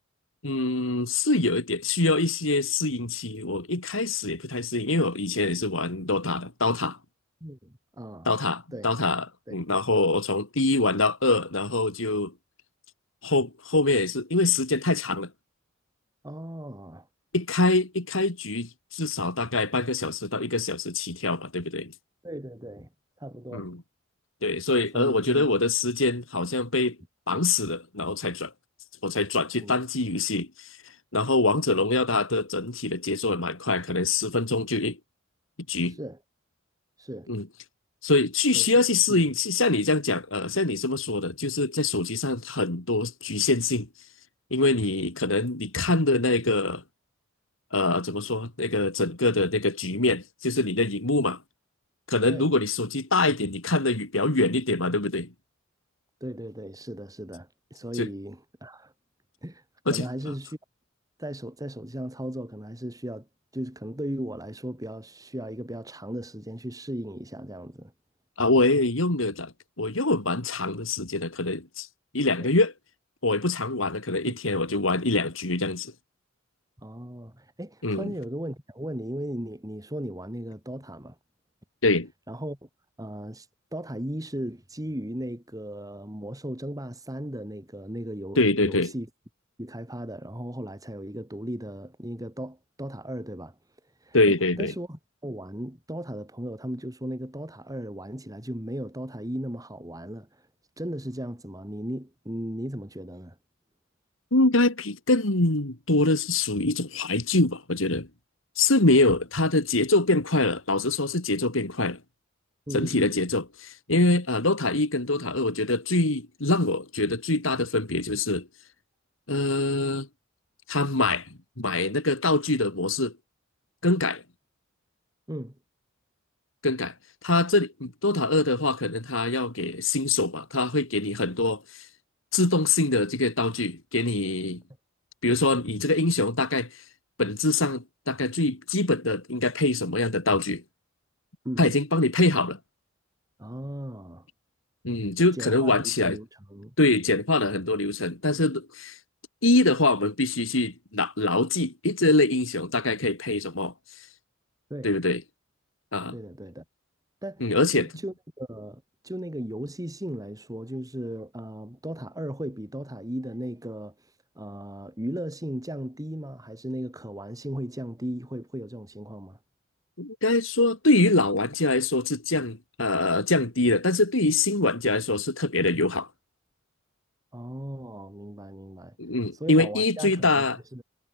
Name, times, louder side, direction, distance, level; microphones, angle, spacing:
voice 1, 0.4-7.0 8.2-12.3 13.2-15.3 17.3-21.9 23.5-23.8 24.4-27.0 27.3-28.5 29.0-30.8 31.1-35.0 35.7-36.0 37.3-37.5 38.0-43.9 44.5-46.8 47.7-51.4 52.1-55.3 57.9-58.1 59.9-60.1 68.4-69.5 69.8-71.9 72.1-72.7 73.2-75.9 77.8-78.1 81.8-82.1 88.4-88.9 94.1-94.7 104.3-108.1 108.6-112.0 112.7-118.5 119.3-120.1 120.7-121.3 121.6-123.1 123.8-124.2 126.6-126.9 127.2-131.9 132.3-134.6 135.2-136.8 137.2-140.6 141.6-142.6 144.8-146.2 146.8-149.0 149.4-154.1 154.8-155.2 155.9-156.2 157.4-157.9 170.0-176.1 179.0-180.6, left 2 dB, 80° left, 3.1 m, -24 dB
voice 2, 7.4-8.3 8.7-8.9 9.5-9.6 16.2-17.1 22.2-22.9 23.2-23.7 24.9-25.6 29.6-29.7 31.4-31.9 35.9-36.2 37.0-37.3 38.5-38.7 39.1-39.2 52.3-52.5 56.2-58.9 59.4-60.6 61.2-63.3 63.5-67.9 72.4-72.5 74.3-74.4 76.8-81.2 82.3-82.7 83.0-89.1 89.6-93.6 94.0-100.5 100.8-103.4 112.7-113.2 125.3-125.6 141.4-141.7 143.4-144.3 145.3-146.7 154.7-154.9 156.1-156.6 157.2-157.5 157.8-169.4 177.3-179.0 179.4-180.8, right 1 dB, 20° right, 3.7 m, -36 dB
head